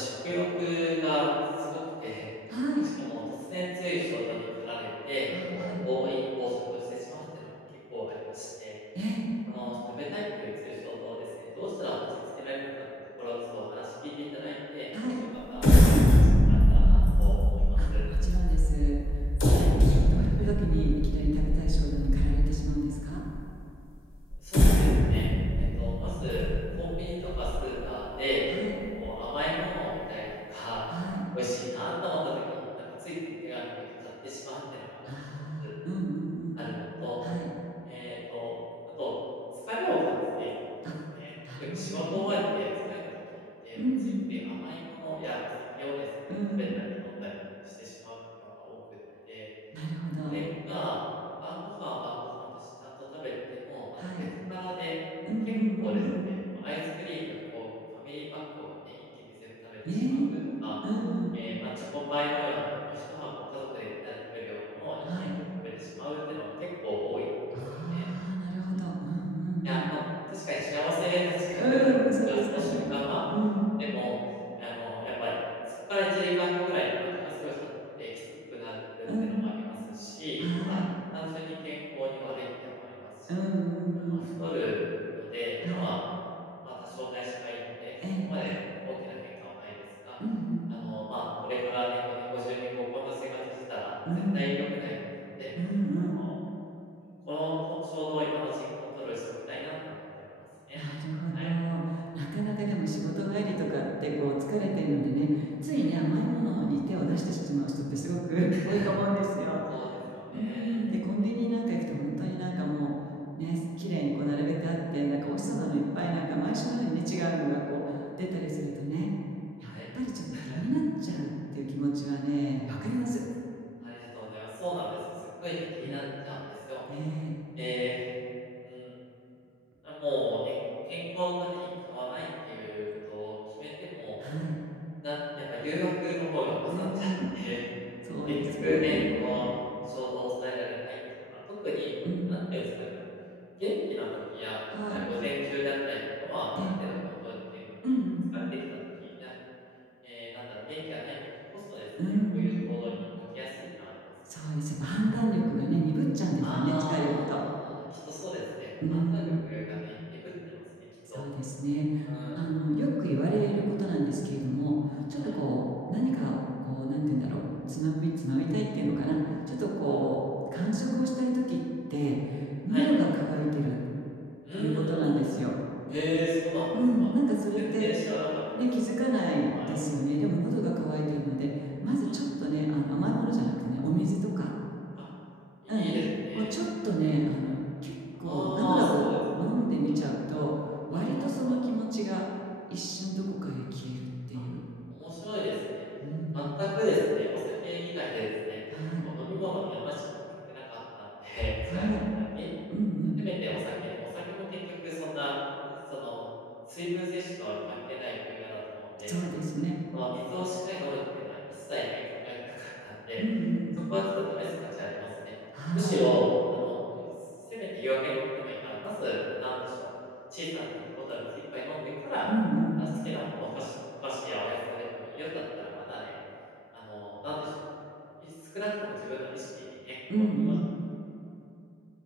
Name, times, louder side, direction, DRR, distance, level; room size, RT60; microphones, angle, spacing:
voice 1, 0.0-1.3 1.6-2.3 3.0-7.5 7.9-8.7 9.5-12.7 13.2-14.9 15.5-18.0 19.4-19.7 20.2-20.5 24.4-25.3 25.6-26.4 26.7-28.5 28.9-30.8 31.3-35.1 35.6-35.7 36.5-37.2 37.9-38.5 39.0-39.1 39.7-40.5 41.1-41.3 41.6-43.0 43.6-47.3 47.8-48.8 49.2-49.5 50.2-51.0 51.4-53.9 54.2-54.9 55.8-56.3 56.6-59.8 60.1-60.8 61.3-66.5 66.8-67.3 67.7-68.1 68.7-68.8 69.6-70.0 70.3-71.9 72.3-73.2 73.8-74.1 74.6-75.4 75.9-77.7 78.0-78.1 78.5-79.1 79.4-80.8 81.1-83.1 83.9-84.8 85.1-86.0 86.6-87.9 88.2-88.5 88.8-90.2 90.7-93.9 94.3-94.9 95.4-95.5 95.9-96.3 97.3-99.9 100.7-100.8 101.3-101.5 105.8-105.9 108.7-108.9 109.7-110.8 111.1-111.2 119.6-119.9 120.3-120.6 122.6-122.8 123.8-125.0 125.4-126.8 127.6-128.1 128.6-129.0 129.8-130.5 130.8-134.2 135.0-137.6 138.3-138.4 138.6-139.5 139.8-141.0 141.3-141.9 142.3-143.0 143.6-144.6 144.9-147.8 148.3-148.5 149.0-149.3 150.0-151.2 151.5-151.9 152.3-154.0 154.3-154.4 156.4-161.2 162.0-162.4 165.1-165.3 172.7-172.8 174.4-175.2 175.9-177.1 177.6-178.6 179.5-179.7 182.0-182.1 185.0-185.1 185.6-186.5 188.2-189.2 190.9-191.5 192.2-192.3 194.3-194.4 194.9-195.8 196.3-198.6 199.0-200.2 200.5-202.5 203.2-205.4 205.6-206.3 206.7-209.1 209.9-213.2 213.9-215.3 215.7-217.1 217.5-219.9 220.3-221.3 221.5-222.3 222.8-223.7 224.0-226.1 226.7-227.6 228.2-230.6, left 1 dB, 30° left, -10 dB, 1.1 m, -34 dB
voice 2, 2.5-2.9 5.3-5.8 8.9-9.3 14.9-15.2 17.8-19.0 20.1-23.2 28.5-28.7 30.9-31.2 35.1-36.6 37.2-37.5 40.8-40.9 41.5-42.3 43.8-44.3 46.3-46.7 49.7-50.4 54.0-54.2 55.2-56.2 59.9-60.3 60.8-61.4 65.0-65.3 67.5-69.8 71.6-72.8 73.3-73.7 79.1-79.5 80.4-80.9 83.3-84.2 85.6-85.9 88.0-88.3 90.2-90.7 94.1-94.5 95.6-96.2 100.7-109.8 110.3-112.9 113.4-119.1 119.6-123.2 125.8-126.1 126.9-127.3 134.2-134.5 136.7-137.3 138.1-139.2 142.0-142.4 144.7-145.0 146.6-146.8 147.8-148.3 152.0-152.7 154.3-157.4 158.8-159.4 161.1-167.4 167.7-170.2 170.5-171.6 171.9-173.8 174.6-175.5 176.7-177.9 178.5-184.5 185.7-185.9 186.3-187.9 188.2-189.1 189.4-192.2 192.7-194.6 196.0-196.4 198.7-199.0 201.7-202.0 202.7-203.2 209.1-209.8 213.2-213.8 215.5-216.0 222.3-222.8 230.1-230.6, right 1 dB, 70° right, -2 dB, 0.4 m, -30 dB
Pulse laser, 15.6-22.7 23.3-23.4 24.3-27.8 28.3-28.4 28.8-29.0, equal, 80° left, 0.6 m, -22 dB
3.0 x 2.7 x 2.7 m, 2.6 s
head